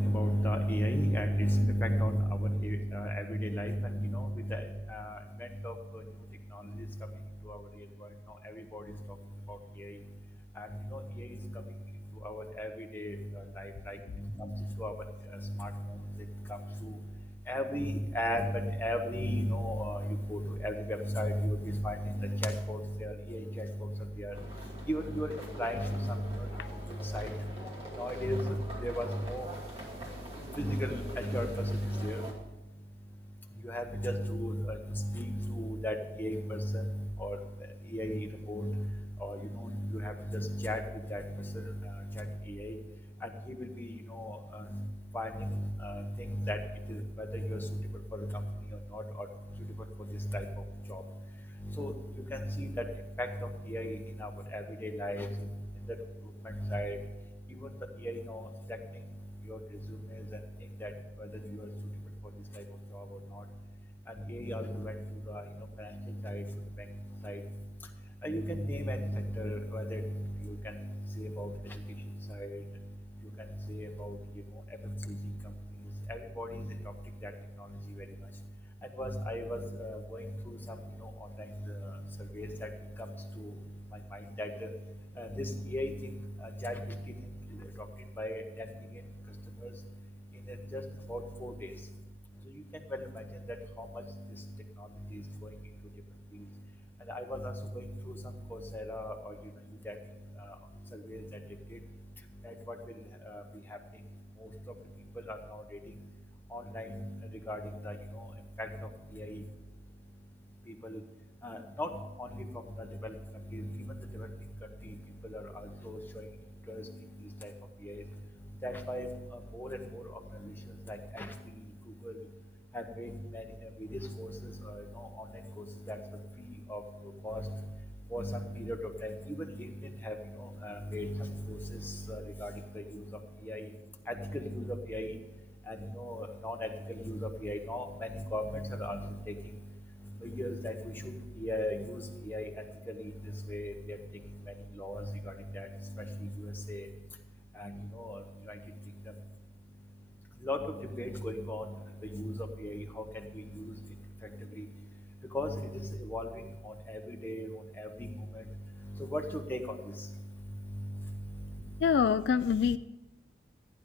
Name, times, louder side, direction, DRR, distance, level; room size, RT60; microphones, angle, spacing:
voice 1, 0.0-4.6 4.9-5.2 5.6-6.0 7.5-7.6 8.7-8.8 9.5-9.9 10.6-10.7 10.9-11.4 12.2-13.2 13.6-14.0 14.4-14.9 15.6-15.7 17.5-23.7 24.2-24.3 24.9-25.3 25.6-26.2 27.1-27.3 28.0-29.5 30.6-32.2 33.6-36.9 37.2-37.4 37.9-38.9 39.2-40.8 41.1-41.6 42.2-42.8 43.5-44.8 45.1-46.6 46.9-47.0 47.3-47.7 48.1-48.3 48.9-49.3 50.3-50.4 50.9-51.0 51.8-51.9 52.3-52.8 53.2-53.3 53.7-55.3 56.7-57.0 58.0-58.5 59.5-59.6 60.8-60.9 61.5-61.7 62.9-63.0 64.3-64.9 65.3-65.4 65.8-65.9 66.2-66.4 67.2-67.4 68.2-70.0 70.5-70.6 71.2-71.5 72.4-72.5 73.7-74.2 75.1-75.2 76.1-76.6 77.2-77.3 79.0-80.6 82.3-82.5 84.4-84.7 85.2-85.9 86.6-86.8 88.2-88.4 90.7-90.8 91.1-91.5 92.9-93.0 93.8-93.9 97.1-98.1 98.5-99.3 99.9-100.0 101.1-101.2 102.4-102.5 103.3-103.4 105.3-105.6 106.5-106.9 107.5-107.6 107.8-107.9 108.6-108.7 109.2-109.4 110.8-111.0 111.4-111.9 112.2-112.3 112.8-113.1 113.5-113.6 115.3-115.4 115.8-116.0 116.7-116.8 117.4-117.5 117.9-118.0 118.6-119.1 119.5-120.0 120.9-121.3 122.0-122.1 122.7-123.4 124.2-124.3 124.7-125.1 125.9-126.0 126.7-126.8 127.2-127.4 128.1-128.8 129.0-129.7 130.0-130.1 130.6-132.5 132.9-133.0 133.5-133.6 134.1-135.1 135.7-136.7 137.0-137.8 138.3-139.1 140.2-140.7 141.0-141.1 141.4-142.0 142.3-142.5 143.5-144.0 144.8-145.0 145.5-145.7 146.0-146.1 146.7-146.8 147.6-148.2 150.4-150.6 151.0-151.6 152.1-152.8 155.3-155.6 156.1-156.3 156.9-157.5 157.8-157.9 159.1-159.8, equal, 10° left, 3 dB, 1.1 m, -35 dB
sound 1, 24.3-32.3, equal, 35° right, 2.6 m, -43 dB
voice 2, 161.8-162.8, left 6 dB, 70° left, 14 dB, 0.3 m, -26 dB
14.0 x 9.9 x 4.9 m, 1.1 s
head